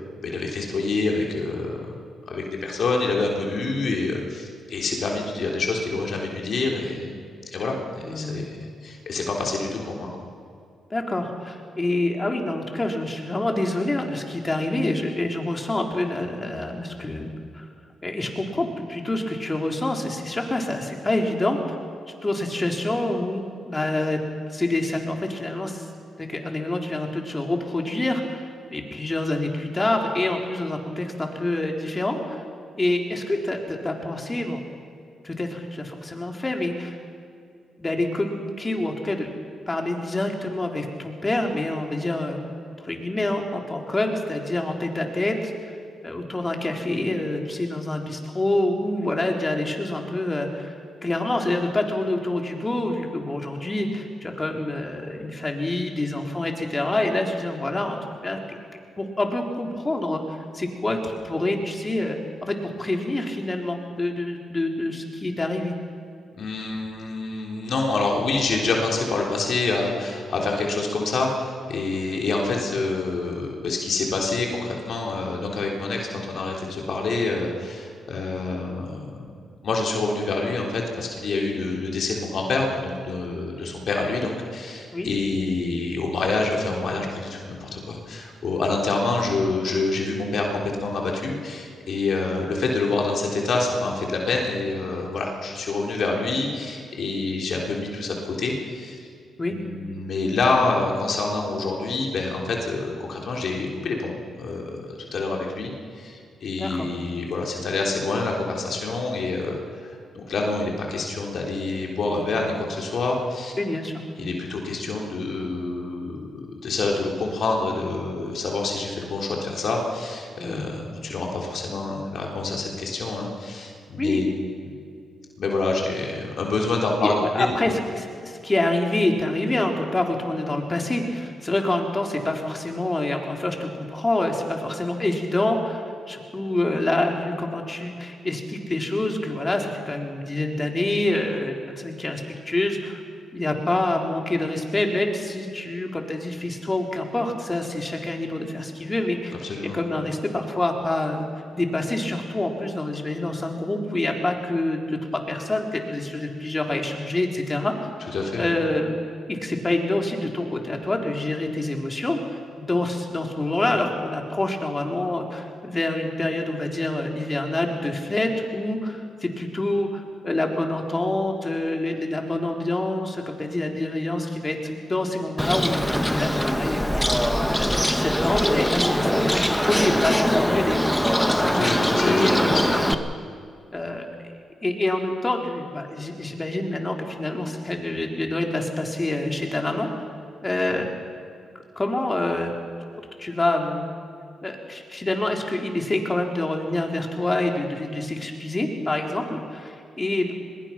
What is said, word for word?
Beh, il avait festoyé avec, heu, avec des personnes, il avait un peu bu et heu et il s'est permis de dire des choses qu'il aurait jamais dû dire et et voilà et c'est Mmh. et c'est pas passé du tout pour moi, quoi. D'accord et ah oui, non, en tout cas, je je suis vraiment désolé, hein, de ce qui t'est arrivé et je et je ressens un peu la la ce que et et je comprends p plutôt ce que tu ressens. C'est c'est sûr que là, ça c'est pas évident, surtout dans cette situation où, bah, c'est des ça fait en fait, finalement, c'est qu'un événement qui vient un peu de se reproduire et plusieurs années plus tard et en plus dans un contexte un peu, heu, différent et est-ce que tu as tu as pensé, bon, peut-être que tu l'as forcément fait, mais d'aller communiquer ou en tout cas de parler directement avec ton père, mais on va dire, heu, entre guillemets, hein, «en tant qu'homme», c'est-à-dire en tête-à-tête, heu, autour d'un café, heu, tu sais, dans un bistrot ou voilà, dire les choses un peu, heu, clairement. C'est-à-dire ne pas tourner autour du pot, vu que bon, aujourd'hui, tu as quand même, heu, une famille, des enfants et cetera et là, tu dire: «Voilà, en tout cas», pour un peu comprendre c'est quoi qui pourrait, tu sais, heu, en fait, pour prévenir finalement de de de de ce qui est arrivé. Mmh, non, alors oui, j'ai déjà pensé par le passé à à faire quelque chose comme ça et et en fait, ce bah, ce qui s'est passé concrètement, heu, donc avec mon ex, quand on a arrêté de se parler, heu heu, moi, je suis revenu vers lui, en fait, parce qu'il y a eu le le décès de mon grand-père, donc de de son père à lui, donc Oui, et au mariage, enfin au mariage, pas du tout, n'importe quoi. Au à l'enterrement, je je j'ai vu mon père complètement abattu et heu, le fait de le voir dans cet état, ça m'a fait de la peine et heu, voilà, je suis revenu vers lui et j'ai un peu mis tout ça de côté. oui, Mais là, heu, concernant aujourd'hui, ben, en fait, heu, concrètement, j'ai coupé les ponts, heu, tout à l'heure avec lui d'accord. et voilà, c'est allé assez loin la conversation et heu, donc là, non, il est pas question d'aller boire un verre ni quoi que ce soit. Oui, bien sûr. Il est plutôt question de de ça, de le comprendre, de savoir si j'ai fait le bon choix de faire ça. Mmh. Heu, bon, tu n'auras pas forcément la réponse à cette question, hein, mais Oui, mais voilà, j'ai un besoin d'en oui, a parler. après ce ce ce qui est arrivé est arrivé, hein, on ne peut pas retourner dans le passé. C'est vrai qu'en même temps, c'est pas forcément et encore une fois, je te comprends, heu, c'est pas forcément évident, surtout, heu, là, vu comment tu expliques les choses, que voilà, ça fait quand même une dizaine d'années, heu, une personne qui est respectueuse. Il n'y a pas à manquer de respect, même si tu comme tu as dit: «Fais-toi» ou qu'importe, ça, c'est chacun est libre de faire ce qu'il veut, mais il y a Absolument. comme un respect parfois à pas, heu, dépasser, surtout en plus dans j'imagine dans un groupe où il y a pas que deux trois personnes, peut-être vous êtes plusieurs à échanger et cetera, Tout à fait, ouais. heu et que c'est pas évident aussi de ton côté à toi de gérer tes émotions dans ce dans ce moment-là, alors qu'on approche normalement vers une période, on va dire, heu, hivernale de fête où c'est plutôt, heu, la bonne entente, heu, les les la bonne ambiance, comme tu as dit, la bienveillance qui va être dans ces moments-là où on peut peut-être pareil, heu, heu, depuis septembre et là, c'est plutôt le premier pas pour après les et heu Heu et et en même temps, tu bah, j'i j'imagine maintenant que finalement ce qu'elle devait de Noël va se passer, heu, chez ta maman. Heu, co comment, heu, tu vas, mmh, heu, fi finalement, est-ce qu'il essaye quand même de revenir vers toi et de de de s'excuser, par exemple? Et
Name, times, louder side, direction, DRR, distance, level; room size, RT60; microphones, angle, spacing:
voice 1, 0.2-1.9 2.3-7.1 7.5-10.1 66.4-79.2 79.6-99.1 99.5-109.6 109.8-113.5 114.2-124.3 124.6-124.7 125.4-127.8 149.4-149.8 158.1-158.5 181.4-182.9, left 3 dB, 65° left, 0 dB, 3.8 m, -27 dB
voice 2, 8.0-8.4 10.9-17.6 18.0-21.6 22.2-24.2 24.5-25.9 26.2-32.4 32.8-34.6 35.2-37.0 37.8-39.3 39.7-42.4 42.8-45.5 46.0-50.8 51.0-58.0 58.2-58.6 59.0-65.8 84.9-85.1 99.4-99.6 106.5-106.9 112.1-112.2 113.6-114.0 120.4-120.7 124.0-124.2 127.0-143.0 143.3-149.4 149.7-151.3 151.5-157.9 158.4-159.0 159.3-162.2 162.6-180.8 182.0-182.8 183.7-184.1 184.6-189.9 190.4-190.9 191.8-192.6 193.2-193.9 194.4-200.3, left 2 dB, 25° left, 2 dB, 3.9 m, -26 dB
Bird, 175.4-182.9, equal, 5° left, 1.5 m, -22 dB
23.0 x 21.0 x 6.0 m, 2.4 s
supercardioid pair, 60°, 0 cm